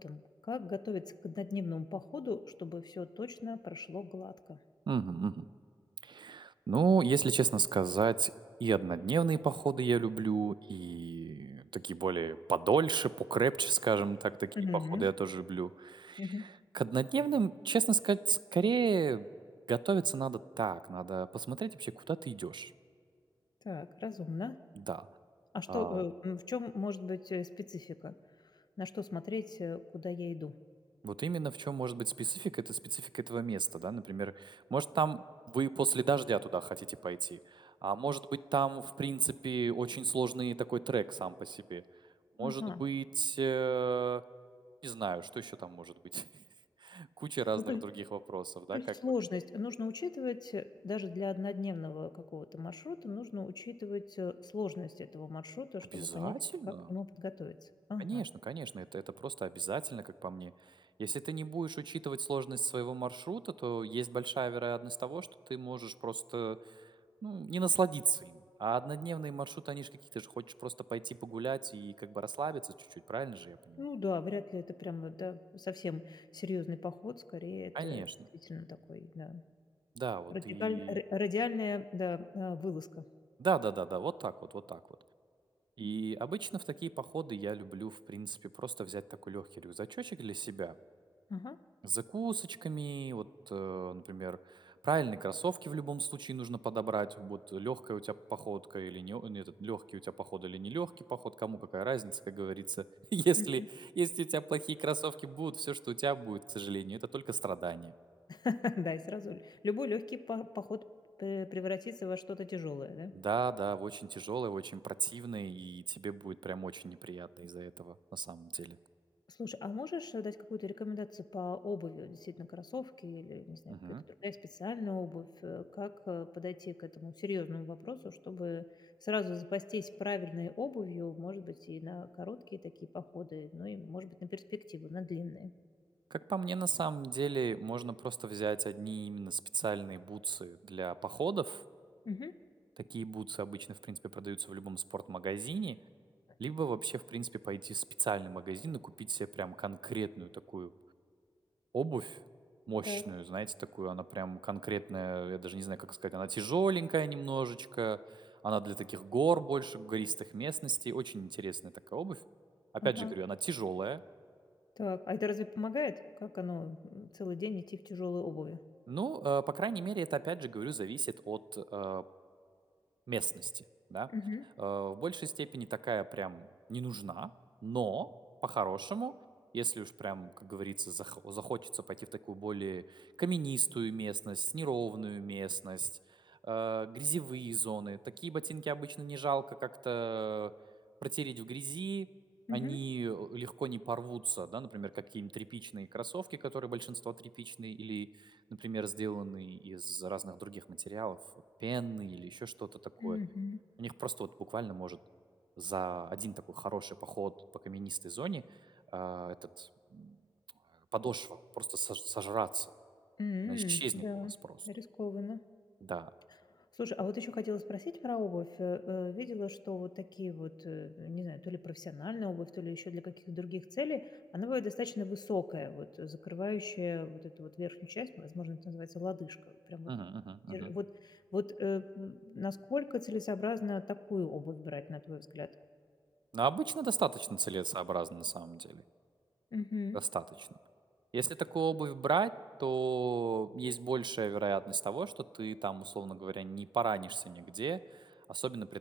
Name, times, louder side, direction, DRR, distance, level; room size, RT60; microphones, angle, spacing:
voice 1, 0.0-4.6 14.6-15.1 16.2-16.5 23.6-24.6 25.5-28.1 28.8-30.6 42.4-42.8 47.6-47.8 48.7-56.3 56.7-57.6 57.9-58.2 73.8-78.0 78.4-79.4 80.3-83.1 91.3-91.6 103.4-103.5 108.3-110.8 111.2-113.1 119.3-123.8 124.2-132.6 132.9-135.5 142.1-142.3 152.9-153.0 162.8-163.1 164.8-168.6 174.1-174.4 192.5-192.8 203.0-203.6 213.2-214.3 214.7-215.4 216.7-229.4 229.7-229.9 230.5-235.5 239.5-240.0, left 4 dB, 55° left, 14 dB, 0.7 m, -38 dB
voice 2, 4.9-5.5 6.0-8.3 8.6-19.3 19.7-22.7 24.7-25.1 25.7-26.0 31.0-41.8 42.4-44.2 44.8-46.4 46.8-48.8 55.9-56.9 58.0-66.9 67.2-73.8 77.7-78.1 80.0-81.0 83.4-84.8 85.8-90.7 91.8-102.9 103.1-107.9 113.1-118.8 123.7-124.0 136.1-141.6 142.8-145.8 146.4-150.7 151.7-152.2 152.7-162.2 162.8-164.0 168.9-172.0 173.1-173.6 173.9-174.1 174.6-177.3 177.6-178.1 178.4-179.1 179.5-185.9 186.3-190.5 191.0-192.1 192.5-201.2 201.6-202.7 203.0-203.2 203.8-205.0 205.6-207.3 207.7-208.4 208.9-210.2 210.9-212.7 213.5-214.0 214.4-214.5 215.8-216.1 229.9-230.7 236.3-238.8 239.9-240.5 241.1-242.3 242.6-248.8, right 5 dB, 70° right, 16 dB, 0.5 m, -35 dB
30.0 x 19.0 x 5.9 m, 2.3 s
wide cardioid pair, 120°, 8 cm